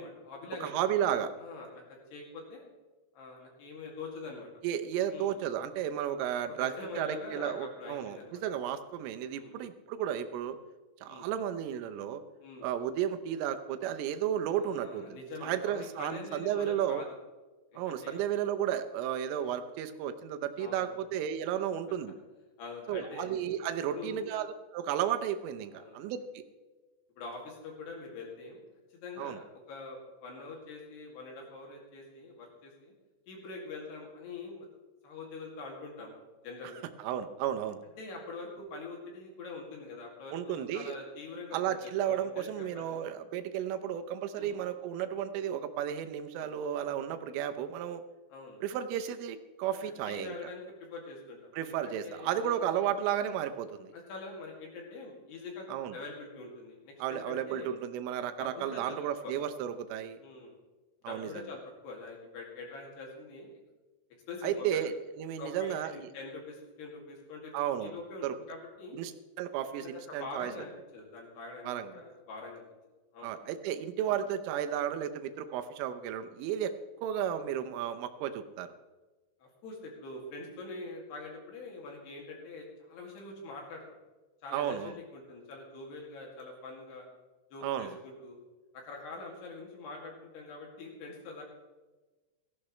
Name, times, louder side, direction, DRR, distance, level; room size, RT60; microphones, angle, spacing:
voice 1, 0.0-0.9 1.4-2.7 3.1-4.5 5.1-5.3 6.5-8.4 9.3-9.6 11.1-11.3 12.4-12.7 14.5-17.1 17.7-18.2 19.2-19.4 20.6-21.0 22.6-23.3 23.9-24.3 25.7-26.0 27.2-28.6 28.9-32.9 33.3-34.7 35.0-36.2 36.4-36.8 38.0-43.0 44.4-44.6 48.3-48.6 49.6-51.4 51.7-52.9 53.9-57.7 58.4-59.0 59.2-59.3 60.2-60.6 61.1-63.6 64.3-64.8 65.4-69.0 69.8-72.7 73.1-73.4 74.1-74.2 79.4-83.8 84.4-87.1 87.5-88.4 88.7-91.4, left 3 dB, 60° left, 0 dB, 4.3 m, -44 dB
voice 2, 0.6-1.3 4.6-10.6 11.0-12.2 12.6-17.0 17.8-22.2 22.9-24.5 24.7-26.5 29.2-29.4 37.0-37.8 40.3-41.0 41.5-48.0 48.6-50.3 51.5-53.9 55.7-56.0 57.0-60.2 61.0-61.3 64.4-65.9 67.5-67.9 68.2-68.4 68.9-69.1 69.4-70.5 71.7-71.9 73.2-76.8 77.0-78.7 84.5-84.9 87.6-88.0, right 10 dB, 85° right, 8 dB, 3.3 m, -33 dB
17.0 x 14.5 x 3.3 m, 1.2 s
omnidirectional pair, 5.7 m